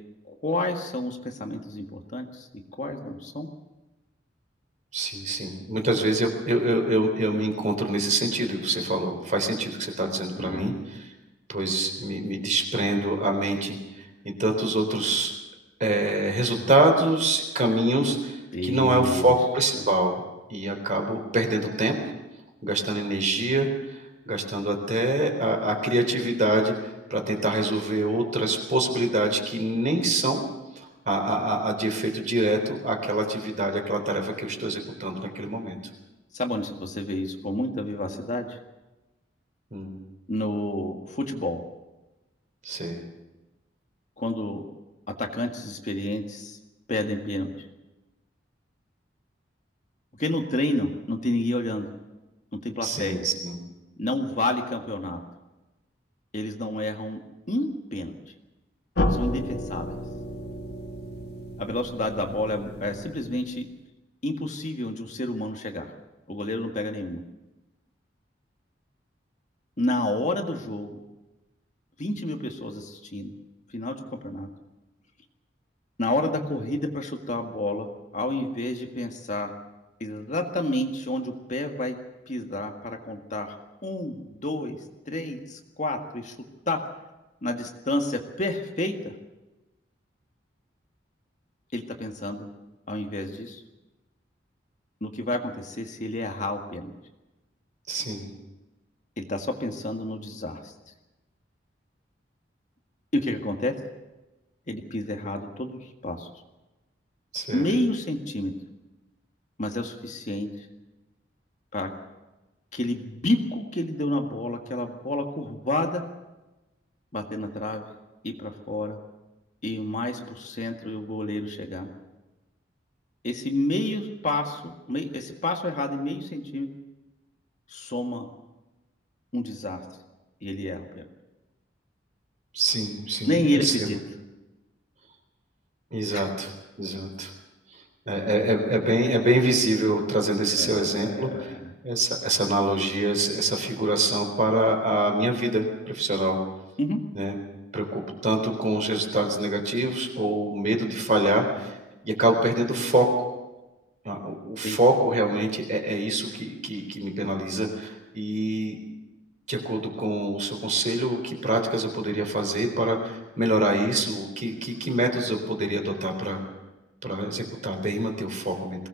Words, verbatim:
quais são os pensamentos importantes e quais não são? Sim, sim. Muitas vezes eu eu eu eu eu me encontro nesse sentido que você falou. Faz sentido o que você está dizendo para mim, pois me me desprendo a mente em tantos outros, eh, resultados, caminhos, que não é o foco Isso. principal, e acabo perdendo tempo, gastando energia, gastando até a a criatividade para tentar resolver outras possibilidades que nem são a a a a de efeito direto àquela atividade, àquela tarefa que eu estou executando naquele momento. Sabe onde você vê isso com muita vivacidade? Hum, No futebol. sei. Quando atacantes experientes perdem pênalti. Porque no treino não tem ninguém olhando, não tem Sim, plateia, sim. não vale campeonato. Eles não erram um pênalti, são indefensáveis. A velocidade da bola é, é simplesmente impossível de um ser humano chegar. O goleiro não pega nenhum. Na hora do jogo, vinte mil pessoas assistindo, final de um campeonato. Na hora da corrida para chutar a bola, ao invés de pensar exatamente onde o pé vai pisar para contar um, dois, três, quatro e chutar na distância perfeita, ele está pensando, ao invés disso, no que vai acontecer se ele errar o pênalti. Sim. Ele está só pensando no desastre. E o que, que acontece? Ele pisa errado todos os passos. Certo. Meio centímetro. Mas é o suficiente para aquele bico que ele deu na bola, aquela bola curvada, bater na trave, ir para fora, ir mais para o centro e o goleiro chegar. Esse meio passo, meio, esse passo errado em meio centímetro, soma um desastre. E ele erra o pênalti. Sim, sim. Nem ele acredita. Exato, exato. É, é, é, bem, é bem visível, trazendo esse seu exemplo, essa, essa analogia, essa figuração para a minha vida profissional. Uhum. Né? Preocupo tanto com os resultados negativos ou o medo de falhar e acabo perdendo o foco. O Sim. foco realmente é, é isso que, que, que me penaliza e, de acordo com o seu conselho, que práticas eu poderia fazer para melhorar isso? Que, que, que métodos eu poderia adotar para para executar bem e manter o foco mental?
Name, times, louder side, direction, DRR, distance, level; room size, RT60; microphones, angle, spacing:
voice 1, 0.3-3.5 10.3-10.8 18.5-19.4 36.3-38.6 40.3-41.6 44.2-44.6 45.2-46.6 46.9-47.5 50.2-51.9 52.6-53.3 54.0-55.2 56.3-57.2 57.5-58.2 59.1-60.0 61.6-63.7 64.2-65.9 66.3-67.2 69.8-71.0 72.0-73.3 73.7-74.5 76.0-79.5 80.0-82.0 82.3-83.6 83.8-84.8 85.1-86.4 86.7-86.8 87.4-89.1 91.7-92.5 92.9-93.6 95.0-96.9 99.2-100.7 103.1-103.7 104.7-106.3 107.5-108.5 109.6-110.7 111.7-111.9 112.7-116.0 117.1-117.8 118.2-119.0 119.6-121.9 123.2-126.7 127.7-128.3 129.3-129.8 130.4-131.0 133.2-134.0 136.1-136.3 140.6-141.7 146.8-147.0 154.6-154.8, left 1 dB, 40° left, 4 dB, 1.9 m, -29 dB
voice 2, 4.9-11.1 11.5-15.3 15.8-20.2 20.5-21.9 22.6-30.4 31.1-35.8 39.7-40.0 42.6-43.0 52.8-53.6 97.9-98.3 107.3-107.7 132.5-134.0 135.9-136.5 136.8-137.3 138.1-141.5 141.8-146.4 147.2-147.4 147.7-151.8 152.0-153.3 154.0-158.8 159.5-166.4 167.0-168.9, right 1 dB, 40° right, 5 dB, 3.8 m, -25 dB
sound 1, 59.0-63.8, left 1 dB, 60° left, 2.2 m, -32 dB
22.0 x 18.0 x 6.9 m, 1.0 s
head